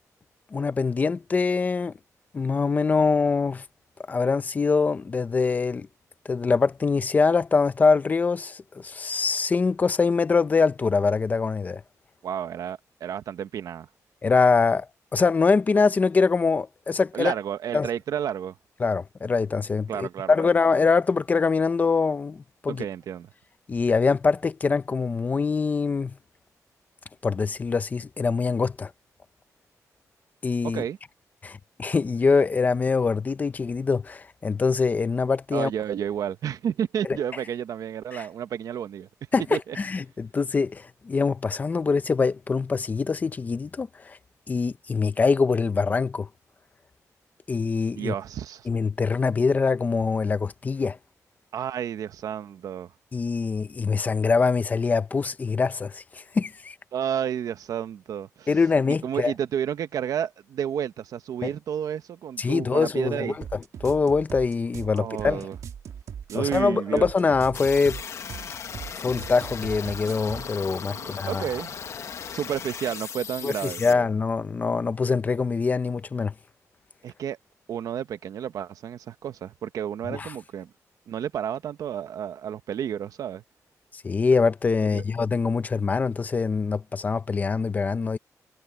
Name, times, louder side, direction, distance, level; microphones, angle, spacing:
voice 1, 0.5-1.9 2.3-3.6 4.1-5.9 6.2-11.8 14.2-14.9 15.1-17.3 17.7-17.9 18.8-22.8 23.7-26.2 27.2-28.9 30.4-30.8 31.4-35.7 37.1-37.2 38.1-38.3 39.3-44.2 44.5-46.3 47.5-48.1 48.7-51.0 53.1-56.7 58.5-59.3 61.4-61.5 62.4-65.5 66.3-68.0 68.9-71.4 73.4-76.3 80.1-80.3 83.9-88.2, left 4 dB, 25° left, 0.7 m, -24 dB
voice 2, 12.2-13.9 17.1-18.6 19.9-20.5 22.7-23.3 30.7-31.0 35.5-39.1 39.5-39.8 47.9-48.7 51.5-52.9 56.9-58.5 59.0-63.4 64.8-65.6 66.3-67.1 70.9-71.8 72.3-74.1 77.0-77.4 77.7-80.7 81.1-83.4 84.9-85.0, right 9 dB, 85° right, 1.1 m, -31 dB
sound 1, 63.4-70.5, right 8 dB, 65° right, 2.1 m, -39 dB
sound 2, 67.5-73.9, left 7 dB, 55° left, 1.1 m, -37 dB
wide cardioid pair, 170°, 6 cm